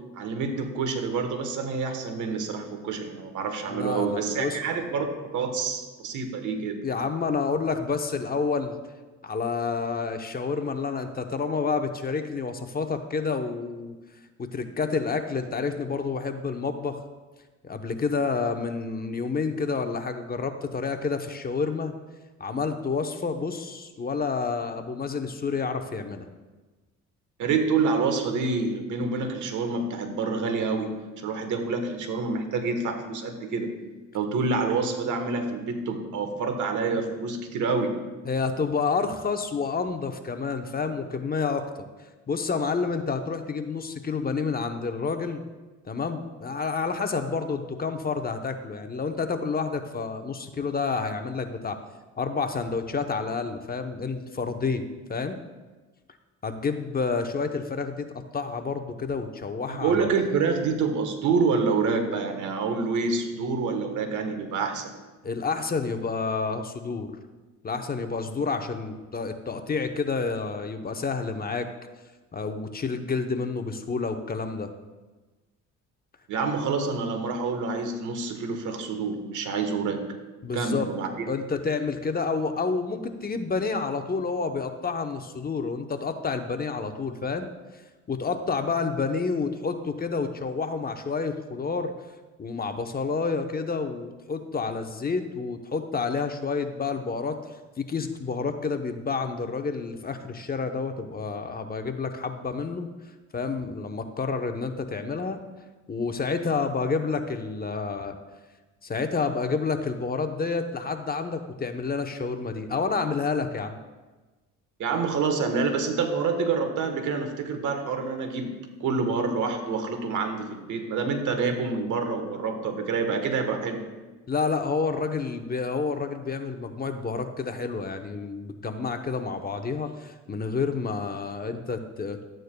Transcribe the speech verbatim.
علمتني الكشري برضه، بس انا هي احسن مني الصراحه في الكشري، ما بعرفش اعمله لا قوي، لا بس يعني بص، عارف برضه خطوات بسيطه ليه كده. يا عم انا اقول لك بس الاول على الشاورما اللي انا، انت طالما بقى بتشاركني وصفاتك كده و... وتركات الاكل، انت عارفني برضو بحب المطبخ. قبل كده من يومين كده ولا حاجة جربت طريقة كده في الشاورما، عملت وصفة بص ولا ابو مازن السوري يعرف يعملها. يا ريت تقول لي على الوصفه دي، بيني وبينك الشاورما بتاعت بره غاليه قوي، عشان الواحد ياكل اكل الشاورما محتاج يدفع فلوس قد كده. لو تقول لي على الوصفه دي اعملها في البيت تبقى وفرت عليا فلوس كتير قوي. هي هتبقى ارخص وانضف كمان فاهم، وكمية اكتر. بص يا معلم، انت هتروح تجيب نص كيلو بانيه من عند الراجل، تمام؟ على على حسب برضو انتوا كام فرد هتاكلوا، يعني لو انت هتاكل لوحدك فنص كيلو ده هيعمل لك بتاع اربع سندوتشات على الاقل فاهم، انت فردين فاهم. هتجيب آه، شوية الفراخ دي تقطعها برضو كده وتشوحها بقول لك على الفراخ دي تبقى صدور ولا وراك بقى؟ يعني اقول له ايه، صدور ولا وراك يعني بيبقى احسن؟ الأحسن يبقى صدور. الأحسن يبقى صدور عشان الت- التقطيع كده يبقى سهل معاك، آه، وتشيل الجلد منه بسهولة والكلام ده. يا عم خلاص، انا لما راح اقول له عايز نص كيلو فراخ صدور مش عايز وراك. كمل بالظبط، وبعدين. انت تعمل كده، او او ممكن تجيب بانيه على طول، هو بيقطعها من الصدور وانت تقطع البانيه على طول فاهم. وتقطع بقى البانيه وتحطه كده وتشوحه مع شوية خضار ومع بصلاية كده، وتحطه على الزيت وتحط عليها شوية بقى البهارات. في كيس بهارات كده بيتباع عند الراجل اللي في آخر الشارع دوت، تبقى هبقى أجيب لك حبة منه فاهم لما تقرر إن أنت تعملها. وساعتها هبقى أجيب لك ال ساعتها هبقى أجيب لك البهارات ديت لحد عندك وتعمل لنا الشاورما دي، أو أنا أعملها لك يعني. يا عم خلاص اعملها لي، بس انت البهارات دي جربتها قبل كده؟ انا افتكر بقى الحوار ان انا اجيب كل بهار لوحده واخلطهم عندي في البيت، ما دام انت جايبهم من بره وجربته قبل كده يبقى كده يبقى حلو. لا لا، هو الراجل بي هو الراجل بيعمل مجموعة بهارات كده حلوة، يعني بتجمعها كده مع بعضيها من غير ما انت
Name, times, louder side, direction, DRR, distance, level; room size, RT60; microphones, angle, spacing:
voice 1, 0.2-5.1 5.3-6.8 27.4-33.7 34.1-38.0 59.7-64.9 76.3-80.1 80.5-81.3 114.8-123.8, right 4 dB, 80° right, 5 dB, 1.3 m, -27 dB
voice 2, 3.7-4.6 6.8-8.8 9.2-14.0 14.4-17.0 17.6-21.9 22.4-26.3 38.2-41.9 42.3-45.4 45.8-51.8 52.2-55.4 56.4-58.0 58.3-60.1 65.2-67.1 67.6-71.7 72.3-74.7 80.4-81.0 81.3-87.5 88.1-91.9 92.4-97.4 97.8-102.9 103.3-105.4 105.9-108.2 108.8-113.8 124.3-132.2, left 4 dB, 30° left, 6 dB, 0.8 m, -29 dB
13.5 x 9.0 x 2.2 m, 1.2 s
cardioid pair, 90°, 30 cm